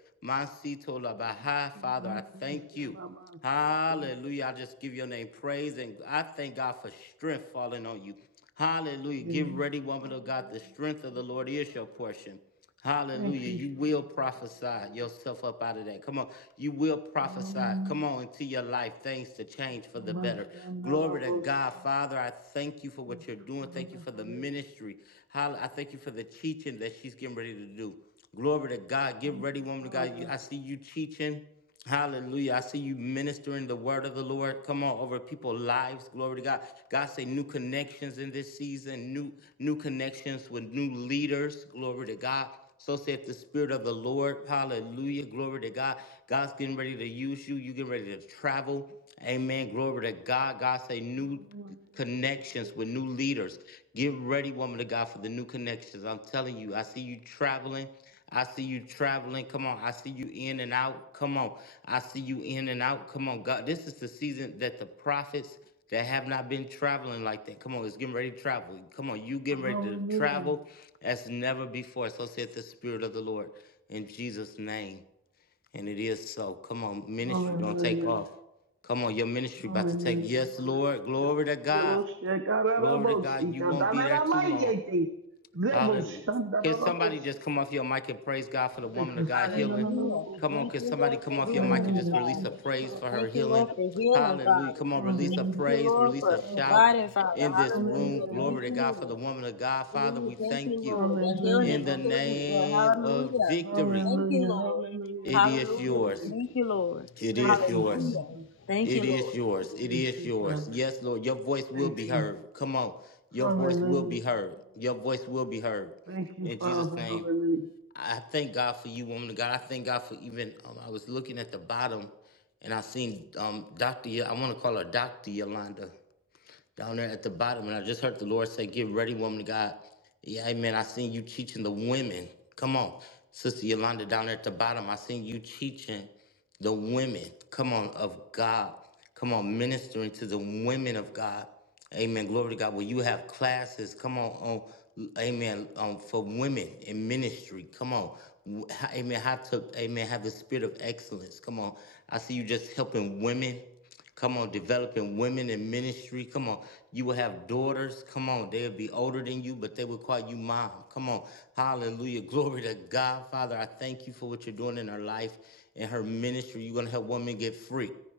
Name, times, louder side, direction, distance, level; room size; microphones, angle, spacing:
voice 1, 0.2-3.0 3.4-8.1 8.6-12.4 12.8-27.9 28.3-31.4 31.8-39.3 39.6-42.5 42.8-48.8 49.2-51.4 52.0-57.9 58.3-65.6 65.9-73.5 73.9-75.0 75.7-78.3 78.8-82.0 82.8-84.7 85.7-86.2 86.6-89.9 90.4-93.7 94.1-96.8 97.3-101.0 101.6-104.1 105.2-106.3 107.2-108.2 108.8-112.9 113.3-115.9 116.4-117.2 118.0-122.1 122.6-125.9 126.5-129.7 130.2-136.1 136.6-138.7 139.2-141.5 141.9-153.6 154.2-167.9, left 3 dB, 50° left, 0.9 m, -32 dB
voice 2, 2.5-3.4 3.9-4.1 9.2-9.6 10.0-10.1 13.1-13.6 17.2-18.0 20.0-21.4 23.1-23.2 23.6-24.5 29.3-29.4 29.8-30.3 51.5-51.8 69.6-70.5 77.2-78.2 79.7-80.4 80.6-80.8 81.2-81.3 81.7-85.1 85.5-87.1 89.0-90.4 91.4-92.5 92.8-93.0 95.0-95.7 96.4-96.7 97.7-98.6 100.9-102.0 102.3-102.6 103.6-105.4 105.9-106.3 107.4-108.5 109.8-110.7 111.8-112.3 113.4-114.2 116.1-117.7, right 2 dB, 75° right, 0.9 m, -31 dB
voice 3, 89.3-90.3 90.5-92.6 93.1-94.7 95.7-99.1 99.9-101.8 102.0-103.6 104.0-104.9 105.3-106.0 106.2-107.1 107.4-108.2 108.7-109.3, left 6 dB, 75° left, 0.5 m, -28 dB
17.0 x 10.5 x 6.2 m
head